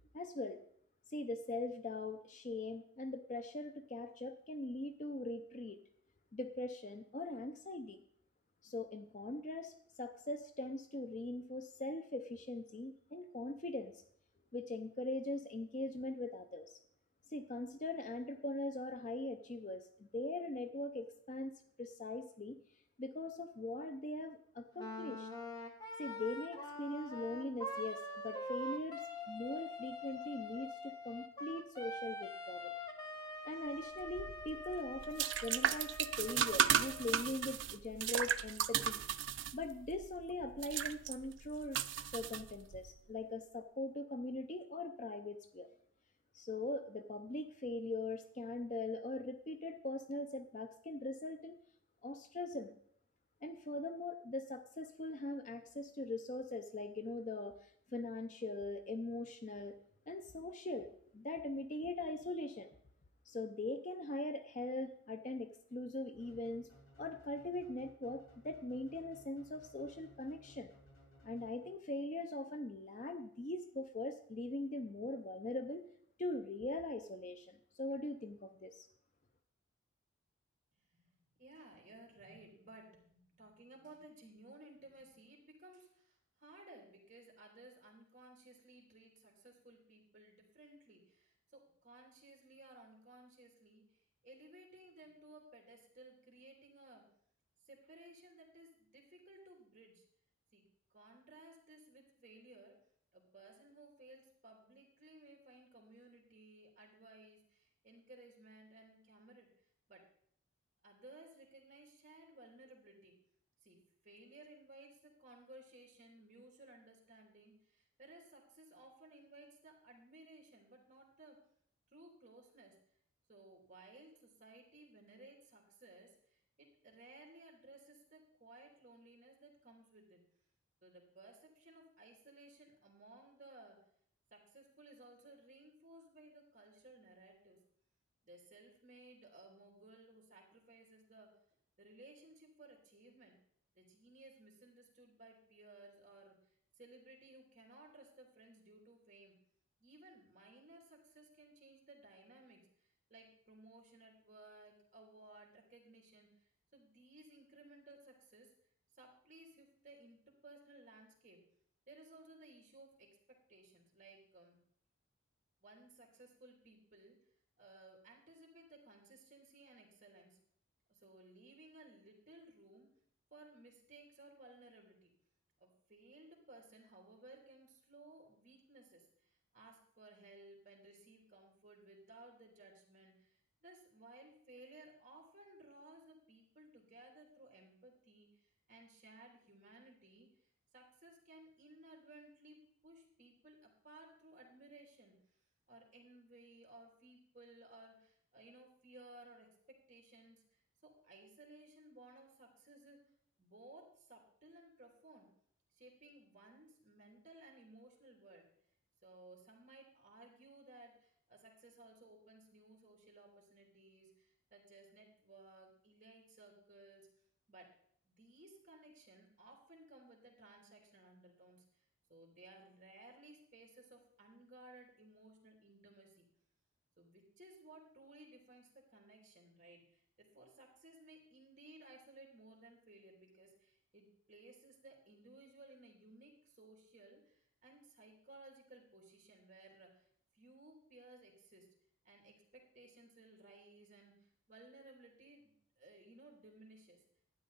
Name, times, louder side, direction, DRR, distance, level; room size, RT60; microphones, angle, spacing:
voice 1, 0.1-0.6 1.1-5.8 6.3-8.0 8.6-9.7 10.0-13.9 14.5-16.8 17.3-21.5 21.8-22.6 23.0-25.3 26.0-32.7 33.4-39.0 39.5-41.8 42.1-45.7 46.3-51.6 52.0-52.7 53.4-57.6 57.9-59.8 60.1-62.7 63.3-66.7 67.0-70.7 71.2-75.8 76.2-78.9, left 2 dB, 40° left, 9 dB, 0.5 m, -41 dB
Wind instrument woodwind instrument, 24.8-37.2, left 1 dB, 20° left, 1.2 m, -45 dB
sound 1, 34.0-42.9, right 9 dB, 70° right, 0.4 m, -36 dB
sound 2, 66.2-72.0, equal, 90° left, 6.0 m, -63 dB
voice 2, 80.8-97.1 97.6-100.1 100.5-100.6 100.9-102.8 103.1-110.0 110.8-113.1 113.6-113.8 114.0-121.4 121.9-122.8 123.3-130.2 130.8-133.8 134.3-137.6 138.2-141.3 141.8-143.4 143.7-149.3 149.8-158.5 158.9-161.4 161.9-163.1 163.5-164.6 165.6-167.2 167.6-170.4 170.9-172.9 173.3-175.1 175.6-195.1 195.7-203.0 203.4-205.3 205.7-208.4 209.0-217.1 217.5-217.7 218.0-221.8 222.1-226.2 227.0-240.1 240.3-241.7 242.0-247.0, right 2 dB, 40° right, 1 dB, 2.8 m, -59 dB
12.0 x 9.5 x 4.0 m, 0.63 s
head